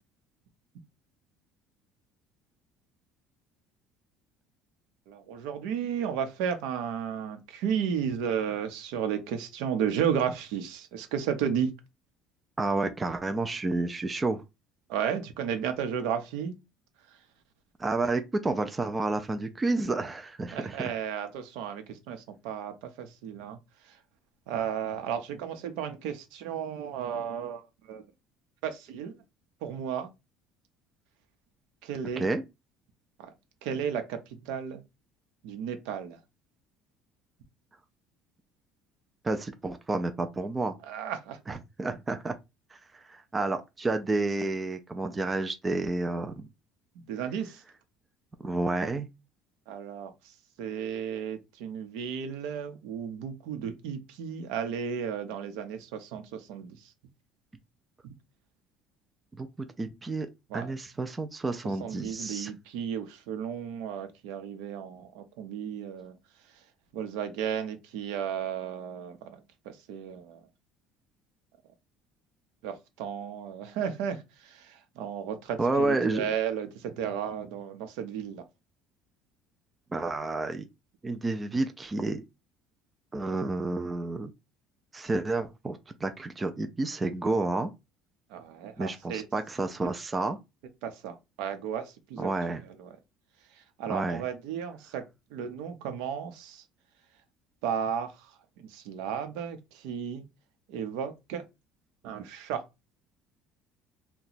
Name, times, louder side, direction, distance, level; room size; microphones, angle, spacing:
voice 1, 5.1-11.7 14.9-16.6 17.1-17.2 20.5-24.0 24.5-28.0 28.6-29.1 29.6-30.1 31.8-32.2 33.2-33.3 33.6-34.8 35.4-36.2 40.8-41.6 46.9-47.6 49.7-56.9 58.0-58.1 60.5-60.7 61.6-66.2 66.5-66.6 66.9-69.4 69.6-70.4 72.6-78.4 88.3-89.3 90.8-92.3 92.6-93.0 93.5-95.0 95.3-96.6 97.6-100.2 100.7-101.4 102.0-102.6, right 8 dB, 80° right, 0.7 m, -34 dB
voice 2, 12.6-14.4 17.8-20.9 32.2-32.4 39.2-40.8 41.5-42.4 42.9-46.5 48.4-49.1 59.4-60.3 60.5-62.5 75.6-76.3 79.9-80.7 81.0-82.2 83.1-84.3 84.9-87.7 88.8-90.4 92.2-92.6 93.9-94.2, right 2 dB, 15° right, 0.3 m, -30 dB
2.9 x 2.2 x 4.0 m
cardioid pair, 175°, 0 cm